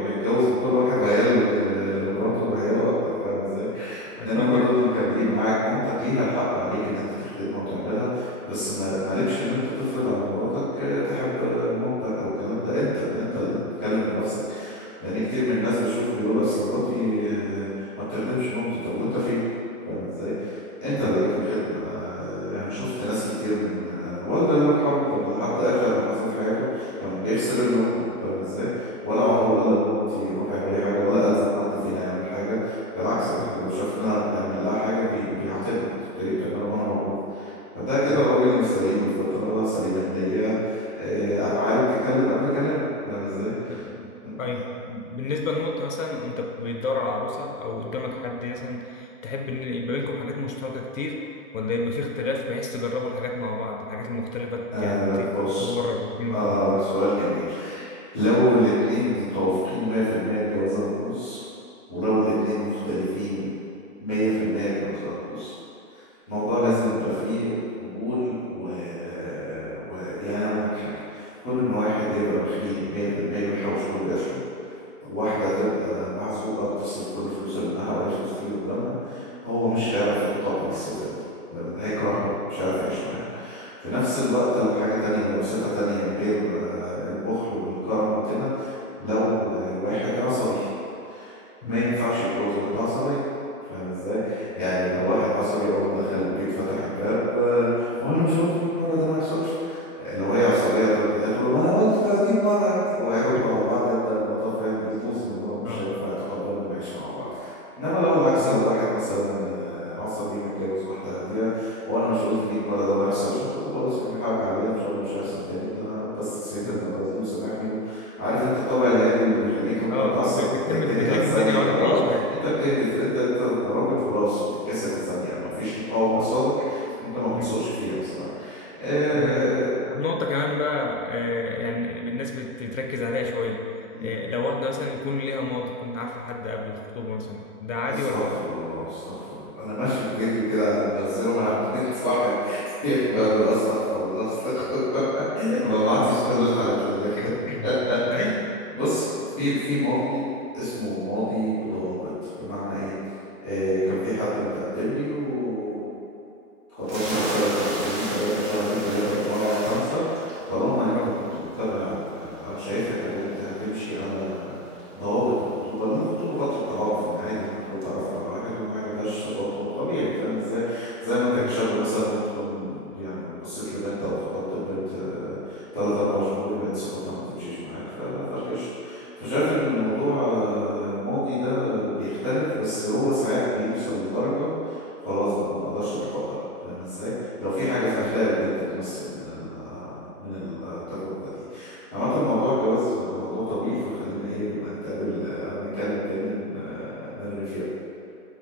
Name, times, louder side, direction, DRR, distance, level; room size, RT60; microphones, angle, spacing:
voice 1, 0.0-19.4 19.8-43.8 44.2-44.3 54.7-55.7 56.3-61.4 61.9-63.5 64.0-65.5 66.3-67.5 67.8-74.4 75.0-81.2 81.5-90.7 91.1-91.4 91.6-93.2 93.7-120.3 120.9-122.0 122.3-129.7 133.9-134.1 138.1-147.2 147.6-148.4 148.7-149.1 149.4-150.2 150.5-152.0 152.3-152.9 153.4-156.0 156.7-161.0 161.3-164.6 164.9-186.4 186.6-197.6, equal, 5° right, -17 dB, 0.5 m, -25 dB
voice 2, 4.1-4.7 13.6-13.7 21.0-21.2 29.3-29.5 33.4-33.5 38.1-38.3 43.7-51.2 51.5-55.3 55.6-56.6 66.6-66.8 79.7-79.9 82.1-82.3 91.6-91.8 95.0-95.1 103.3-103.5 105.6-105.9 108.4-108.6 116.6-116.8 119.9-122.3 126.1-126.3 127.3-127.6 129.1-129.6 129.9-138.4 143.1-143.3 146.0-146.1 147.1-147.7 148.1-148.3 160.9-161.1 171.3-171.5 188.0-188.1, left 3 dB, 60° left, 2 dB, 0.5 m, -29 dB
sound 1, 156.8-170.2, right 1 dB, 40° right, 1.1 m, -37 dB
5.9 x 2.0 x 2.7 m, 2.6 s
hypercardioid pair, 155°, 45 cm